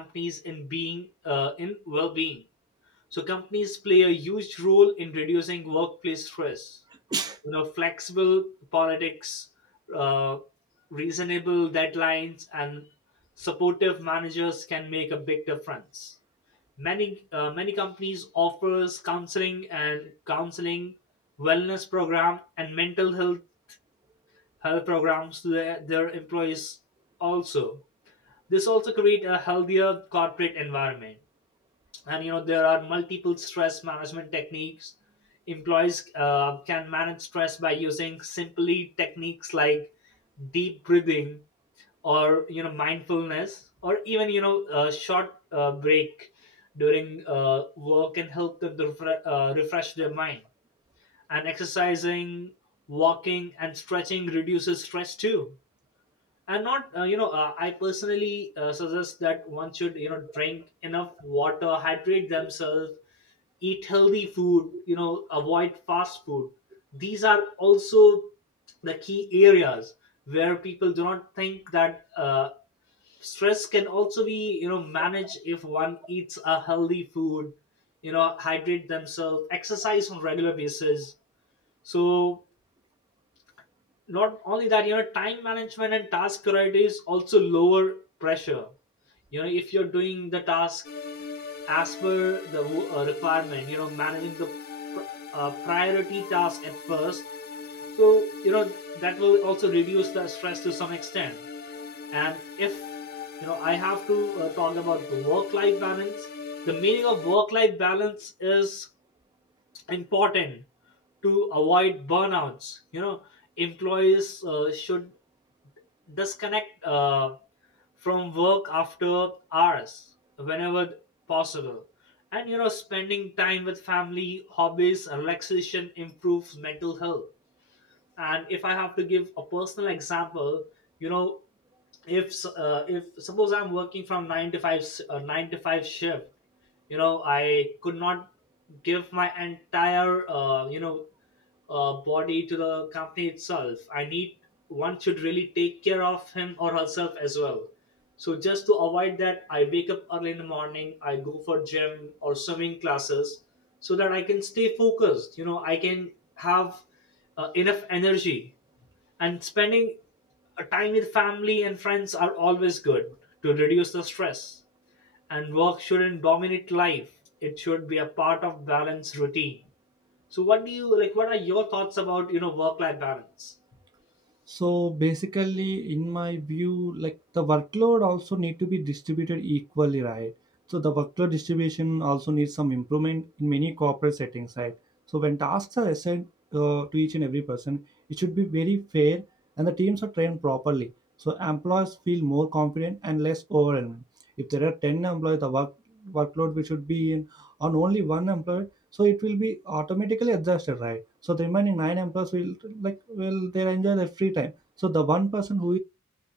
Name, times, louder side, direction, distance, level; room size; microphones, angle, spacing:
voice 1, 0.0-2.4 3.1-6.8 7.4-9.4 9.9-10.4 10.9-12.8 13.4-16.1 16.8-20.9 21.4-23.4 24.6-26.8 27.2-27.8 28.5-31.1 32.1-34.9 35.5-39.8 40.4-41.4 42.0-46.1 46.7-50.4 51.3-52.5 52.9-55.5 56.5-63.0 63.6-66.5 66.9-68.3 68.8-69.9 70.3-72.5 73.2-77.5 78.0-81.1 81.8-82.4 84.1-88.7 89.3-90.9 91.7-94.5 94.9-95.0 95.3-97.2 98.0-101.4 102.1-102.8 103.4-106.3 106.7-108.9 109.9-110.6 111.2-113.2 113.6-115.1 116.1-117.4 118.0-120.0 120.4-121.0 121.3-121.8 122.3-127.3 128.2-130.7 131.0-131.4 132.1-136.2 136.9-138.2 138.8-141.0 141.7-144.3 144.7-147.7 148.2-153.4 153.8-156.1 156.4-156.8 157.4-158.5 159.2-160.0 160.6-163.1 163.4-164.6 165.3-167.1 167.4-169.6 170.3-173.5, left 3 dB, 65° left, 1.2 m, -26 dB
sound 1, 90.8-107.4, left 5 dB, 45° left, 0.6 m, -39 dB
voice 2, 174.5-180.3 180.7-184.7 185.1-186.3 186.5-187.8 188.1-189.2 189.6-190.9 191.3-194.0 194.4-195.7 196.0-198.7 199.0-204.5 204.8-205.8, right 2 dB, 20° right, 0.4 m, -26 dB
4.5 x 2.6 x 2.2 m
head